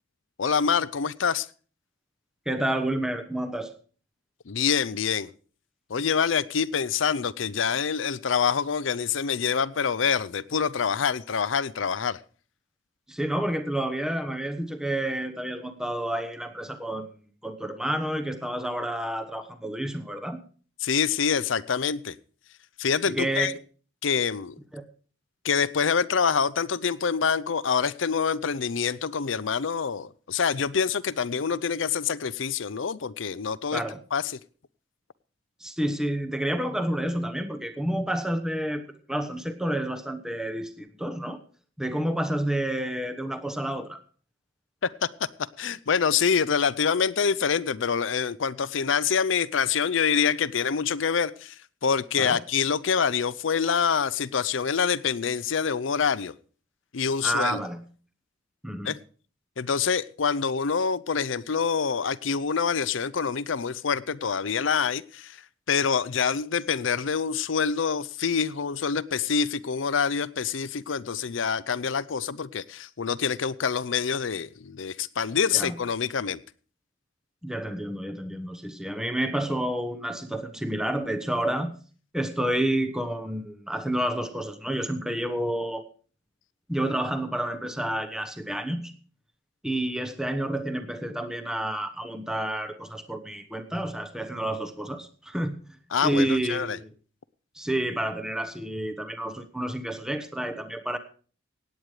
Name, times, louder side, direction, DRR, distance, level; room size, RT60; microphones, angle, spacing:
voice 1, 0.4-1.5 4.5-5.3 5.9-12.2 20.8-22.2 22.8-23.5 24.0-24.6 25.4-33.8 34.1-34.2 44.8-45.3 45.6-56.3 56.9-57.6 58.8-59.0 59.6-76.4 95.9-96.8, left 6 dB, 70° left, 17 dB, 0.6 m, -26 dB
voice 2, 2.5-3.7 13.1-17.2 17.4-20.4 23.0-23.5 24.7-24.9 33.7-34.0 35.6-38.8 39.1-41.4 41.8-44.0 52.2-52.4 57.2-57.8 58.6-59.0 75.5-75.8 77.4-81.7 82.1-85.8 86.7-88.9 89.6-95.6 96.0-96.9 97.5-101.0, right 1 dB, 5° right, 7 dB, 1.1 m, -29 dB
17.0 x 9.3 x 5.0 m, 0.42 s
head